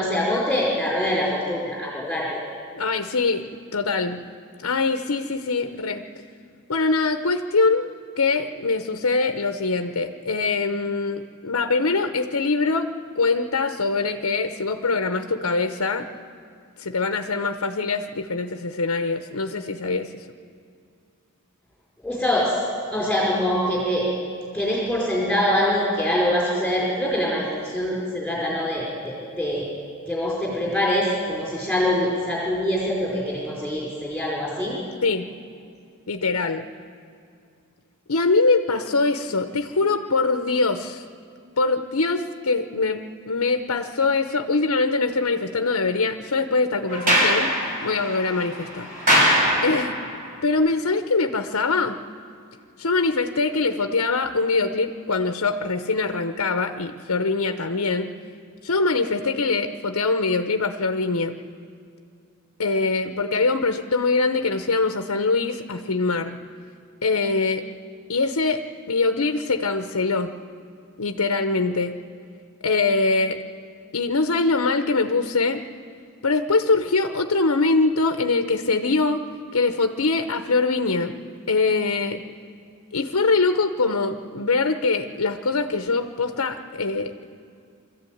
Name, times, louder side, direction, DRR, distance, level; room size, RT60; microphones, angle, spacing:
voice 1, 0.0-2.4 22.0-22.6 22.9-24.1 24.5-29.7 30.1-34.8, left 1 dB, ahead, -5 dB, 5.0 m, -24 dB
voice 2, 2.7-3.4 3.7-4.2 4.6-6.0 6.7-7.9 8.2-12.9 13.2-16.1 16.8-20.3 35.0-35.3 36.1-36.7 38.1-41.0 41.6-47.5 47.8-48.9 49.6-50.0 50.4-52.0 52.8-58.1 58.6-61.4 62.6-66.4 67.0-67.6 68.1-68.6 68.9-70.3 71.0-72.0 72.6-73.4 73.9-75.6 76.2-79.2 79.5-81.1 81.5-82.2 82.9-87.1, left 3 dB, 75° left, 7 dB, 0.9 m, -23 dB
Sliding door, 46.9-50.1, equal, 40° right, 7.8 m, -22 dB
25.5 x 14.0 x 9.3 m, 2.4 s
head